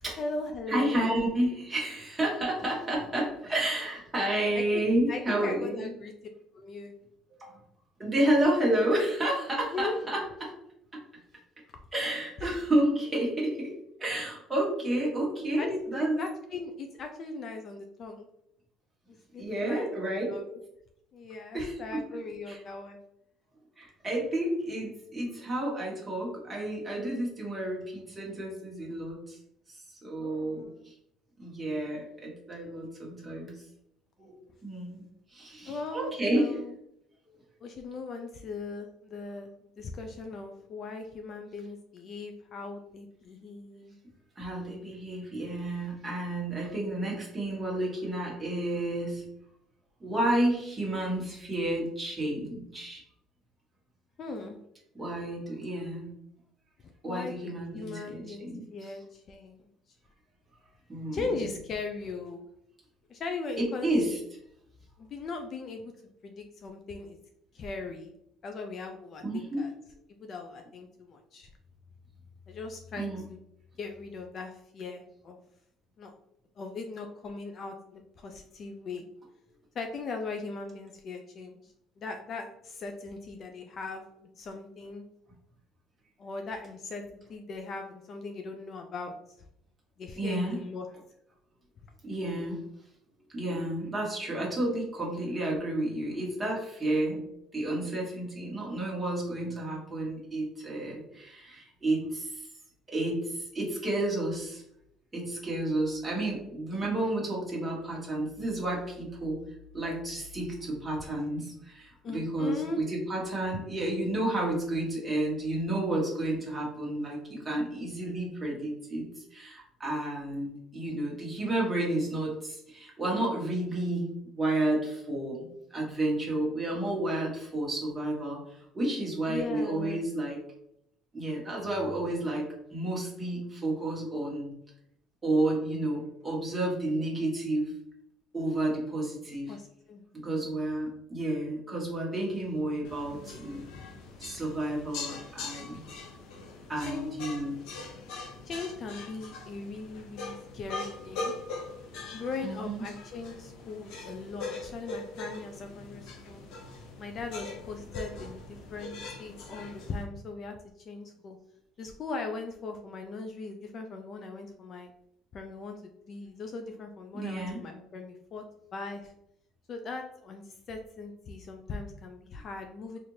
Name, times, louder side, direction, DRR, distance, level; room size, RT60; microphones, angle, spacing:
voice 1, 0.0-1.1 4.5-6.1 6.5-7.0 9.5-10.0 12.4-12.6 15.6-18.3 19.3-19.9 20.3-20.6 21.1-23.0 30.2-30.9 32.7-32.9 35.6-36.8 37.6-39.5 39.8-44.0 54.2-54.6 56.8-59.7 61.1-62.4 63.1-64.0 65.0-65.9 66.2-67.2 67.5-68.1 68.4-69.7 70.2-71.5 72.5-73.4 73.8-75.4 76.0-76.1 76.6-79.1 79.7-84.0 84.3-85.0 86.2-87.0 87.3-89.1 90.0-90.9 112.0-112.8 129.3-130.0 139.5-140.1 143.6-143.9 144.3-144.4 146.8-147.1 148.5-151.4 152.1-156.4 157.0-161.4 161.8-164.9 165.3-165.8 166.1-168.4 168.7-169.1 169.7-173.0, left 3 dB, 35° left, 4 dB, 0.3 m, -39 dB
voice 2, 0.7-5.9 7.3-7.5 8.0-10.5 10.9-11.0 11.9-13.7 14.0-16.2 19.4-20.2 21.5-22.0 22.5-22.6 23.8-29.4 30.0-30.9 31.4-33.6 34.2-34.4 34.6-35.0 35.3-36.5 44.4-49.2 50.0-53.0 54.9-56.1 57.0-58.6 60.9-61.2 63.6-64.2 69.2-69.6 73.0-73.2 90.2-90.6 92.0-92.6 93.3-97.2 97.5-102.5 102.9-104.6 105.1-109.4 109.7-130.4 131.1-134.5 135.2-137.7 138.3-139.5 140.2-143.6 144.2-145.8 146.7-147.5 152.4-152.8 167.1-167.6, right 1 dB, 15° right, -4 dB, 1.2 m, -31 dB
sound 1, 142.8-160.0, left 3 dB, 80° left, 0.7 m, -42 dB
4.1 x 2.5 x 3.1 m, 0.78 s
cardioid pair, 160°, 0 cm